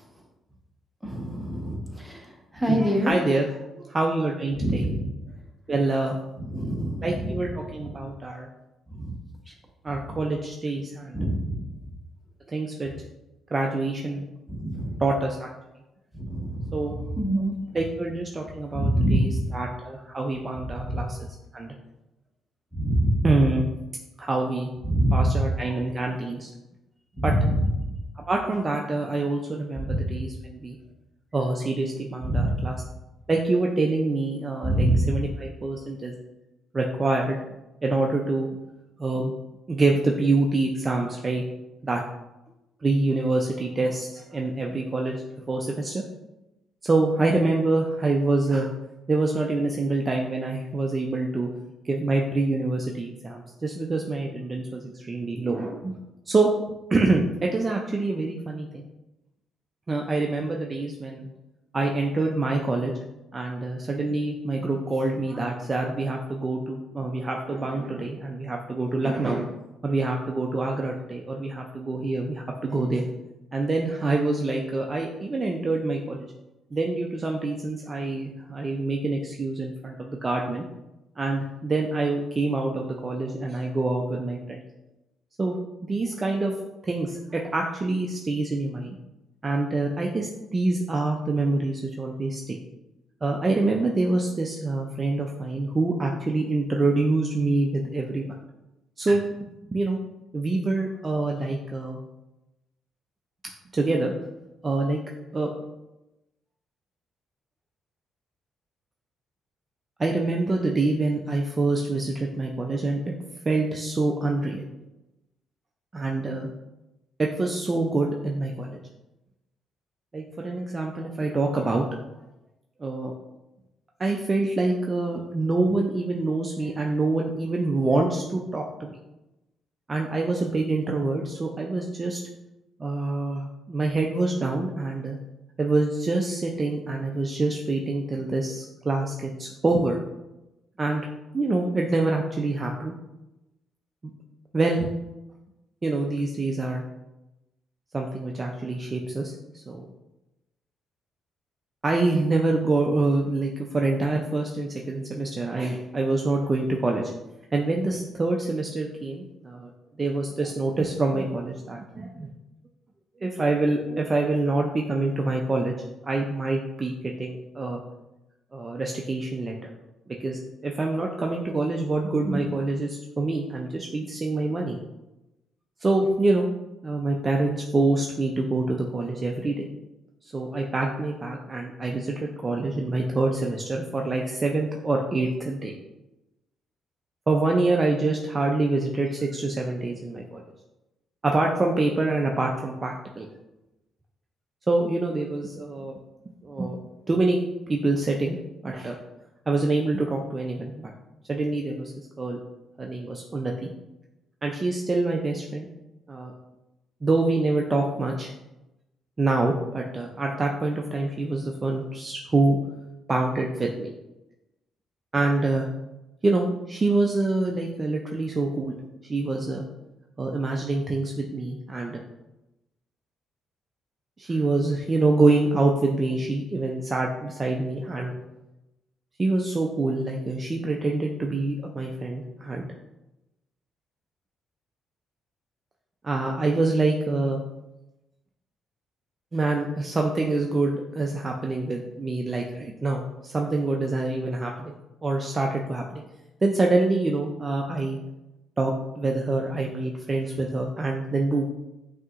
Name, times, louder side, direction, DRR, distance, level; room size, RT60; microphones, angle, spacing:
voice 1, 1.0-2.2 2.5-3.2 4.6-5.1 6.5-7.3 9.0-9.1 11.1-11.6 14.6-15.0 16.1-17.5 18.7-19.4 20.9-21.0 22.8-23.1 24.8-25.4 27.2-27.5 29.9-30.0 32.2-32.5 34.6-35.1, right 1 dB, 5° right, 0 dB, 0.9 m, -25 dB
voice 2, 2.6-4.9 5.7-6.2 7.0-8.5 9.8-11.2 12.5-12.9 13.5-14.2 15.0-15.5 16.7-17.0 17.7-21.2 21.5-21.7 23.2-23.7 24.2-24.7 25.1-26.5 27.2-27.4 28.2-30.8 31.3-32.8 33.3-36.1 36.7-37.4 37.8-38.5 39.0-39.3 39.7-41.4 41.8-42.0 42.8-45.2 45.5-46.0 46.8-48.7 49.1-51.5 51.8-56.0 56.3-56.5 56.9-58.8 59.9-61.3 61.7-62.9 63.3-69.5 69.8-73.0 73.5-76.3 76.7-80.7 81.2-84.6 85.4-86.5 86.8-89.0 89.4-92.6 93.2-98.2 99.0-100.0 100.3-102.0 103.7-104.1 104.6-105.0 105.3-105.5 110.0-113.0 113.5-114.6 115.9-116.5 117.2-118.8 120.1-121.9 122.8-123.1 124.0-129.0 129.9-132.2 132.8-135.2 135.6-140.0 140.8-141.1 141.3-142.9 144.5-144.9 145.8-146.8 147.9-149.9 151.8-157.1 157.5-159.7 160.0-162.3 163.2-165.7 166.0-167.8 168.5-169.7 170.2-174.8 175.8-176.5 176.8-179.7 180.2-185.8 187.3-190.4 191.2-193.3 194.7-195.9 196.3-196.8 197.1-197.4 197.7-198.4 198.6-199.0 199.5-200.9 201.3-201.9 202.2-202.4 202.8-203.7 204.4-205.7 206.1-206.3 207.0-208.3 209.2-212.6 213.1-213.9 215.1-215.7 216.2-218.7 219.0-219.6 220.2-222.0 224.2-228.1 229.2-232.7 236.0-237.4 239.3-244.7 245.0-246.0 246.4-248.0 248.6-251.5, right 2 dB, 30° right, 1 dB, 0.4 m, -26 dB
5.6 x 2.8 x 2.5 m, 0.96 s
cardioid pair, 90°, 0 cm